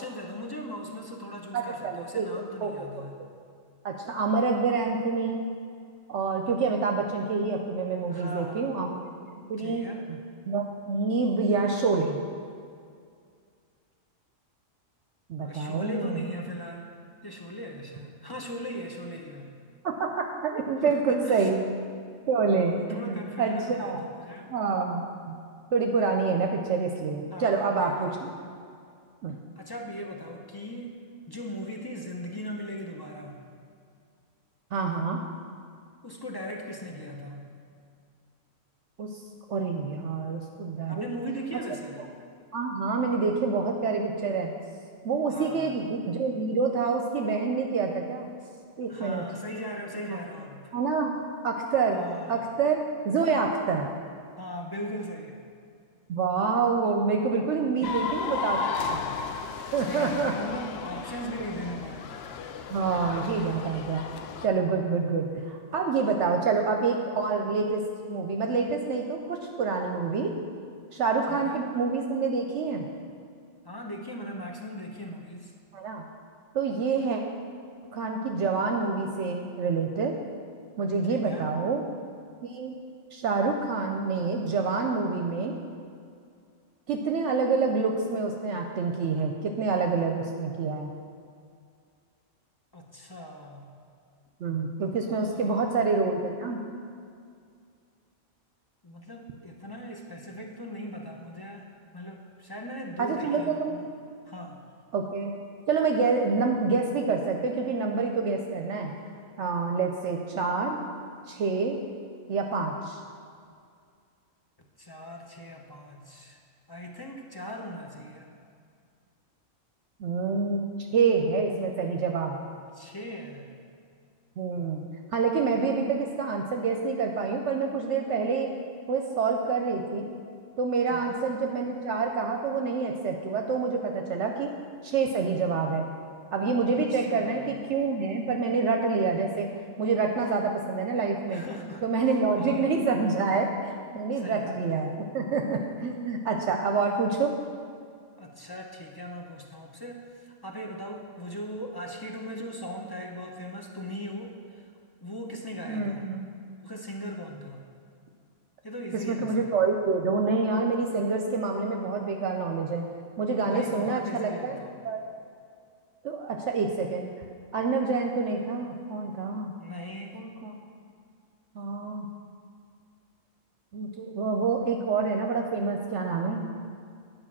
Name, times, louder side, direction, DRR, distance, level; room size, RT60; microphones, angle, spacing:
voice 1, 0.0-3.2 8.1-8.8 9.6-10.0 15.4-16.9 17.2-19.5 20.8-21.6 22.6-24.5 27.3-28.3 29.6-31.0 31.3-33.4 36.0-37.5 40.9-42.0 45.3-45.8 48.9-50.7 51.9-52.5 54.4-55.4 57.8-58.0 59.8-62.1 71.3-71.6 73.6-75.5 81.1-81.5 92.7-93.7 95.1-95.8 98.8-101.7 101.9-103.8 104.3-104.7 114.8-116.4 116.7-118.3 122.7-123.5 130.9-131.2 136.9-137.6 141.3-141.8 142.4-142.8 144.1-144.9 148.2-154.4 155.0-156.0 156.6-157.6 158.6-159.5 163.4-164.8 169.6-170.2, equal, 20° left, 0 dB, 0.7 m, -39 dB
voice 2, 1.5-2.3 2.6-3.0 3.8-5.4 6.1-9.0 9.5-10.2 10.5-12.2 15.3-16.2 19.8-20.1 20.4-21.6 22.3-24.1 24.5-25.4 25.7-28.1 29.2-29.4 34.7-35.2 39.0-39.2 39.5-41.0 42.5-44.5 45.0-48.3 48.8-49.2 50.1-50.2 50.7-51.1 51.4-52.0 52.3-53.9 56.1-59.0 59.7-60.4 62.7-64.0 64.4-67.8 68.1-70.3 70.9-72.9 75.7-76.0 76.5-77.2 77.9-80.2 80.8-81.9 82.4-82.8 83.1-85.6 86.9-90.9 94.4-96.6 103.0-103.8 104.9-105.3 105.7-108.9 109.4-110.8 111.3-111.8 112.3-113.0 120.0-120.6 120.9-122.4 124.4-124.8 125.1-128.5 128.9-130.1 130.6-134.5 134.8-135.9 136.3-139.5 139.8-141.5 141.8-147.4 155.7-156.4 158.9-162.9 163.2-165.0 166.0-167.1 167.5-169.5 170.1-170.5 171.5-172.1 173.7-176.4, right 4 dB, 70° right, 3 dB, 0.9 m, -27 dB
sound 1, 57.8-64.5, left 5 dB, 65° left, 0.7 m, -34 dB
9.8 x 5.1 x 7.2 m, 2.3 s
omnidirectional pair, 1.3 m